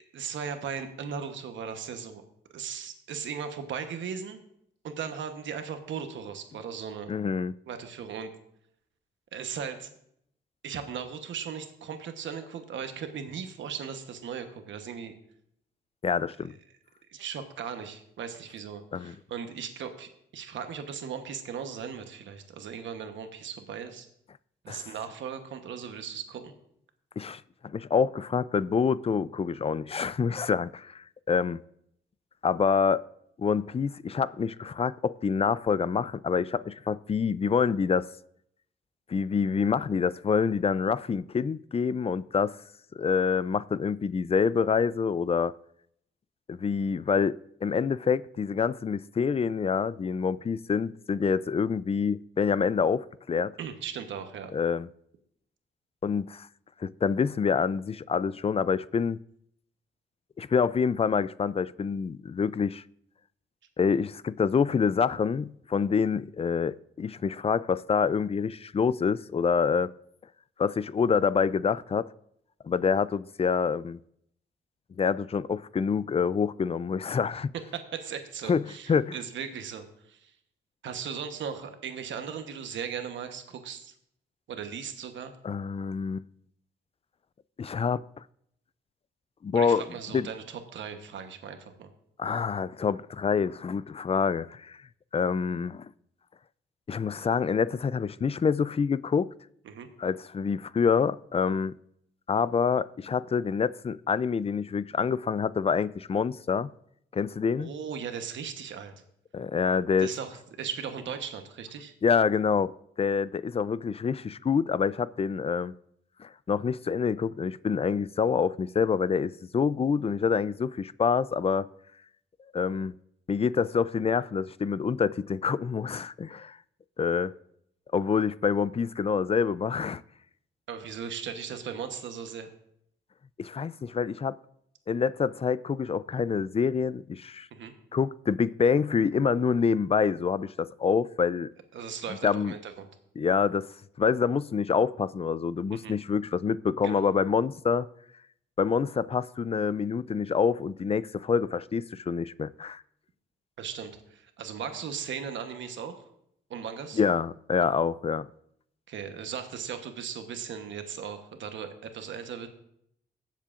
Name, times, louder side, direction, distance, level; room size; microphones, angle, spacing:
voice 1, 0.0-2.2 2.5-4.4 4.8-7.1 7.7-8.3 9.3-9.9 10.6-15.1 17.1-24.1 24.6-26.5 53.6-54.5 77.7-80.3 80.8-83.9 84.5-85.3 89.5-91.9 99.6-99.9 107.6-108.9 110.0-111.9 130.7-132.5 137.5-137.7 141.7-142.9 145.7-145.9 146.8-147.1 153.6-155.9 156.5-157.0 158.9-162.5, right 7 dB, 85° right, 1.0 m, -37 dB
voice 2, 7.1-7.5 16.0-16.5 18.9-19.2 24.7-24.9 27.2-31.6 32.4-33.0 33.4-38.1 39.1-42.6 42.9-45.5 46.5-47.3 47.6-53.5 54.5-54.9 56.0-56.5 56.8-59.2 60.4-62.8 63.8-69.9 70.6-72.1 72.6-74.0 75.0-77.5 78.4-79.2 85.4-86.3 87.6-88.0 89.4-89.8 90.1-90.3 92.2-94.8 95.1-95.9 96.9-99.3 100.0-101.7 102.3-106.7 107.1-107.7 109.3-110.1 112.0-112.7 113.0-115.7 116.2-121.7 122.5-122.9 123.3-126.6 127.0-127.3 127.9-130.0 133.4-134.4 134.9-137.5 137.9-141.5 142.1-142.5 143.2-143.7 144.0-147.9 148.6-152.8 156.9-158.3, left 6 dB, 30° left, 0.4 m, -26 dB
21.0 x 7.4 x 2.5 m
cardioid pair, 65°, 19 cm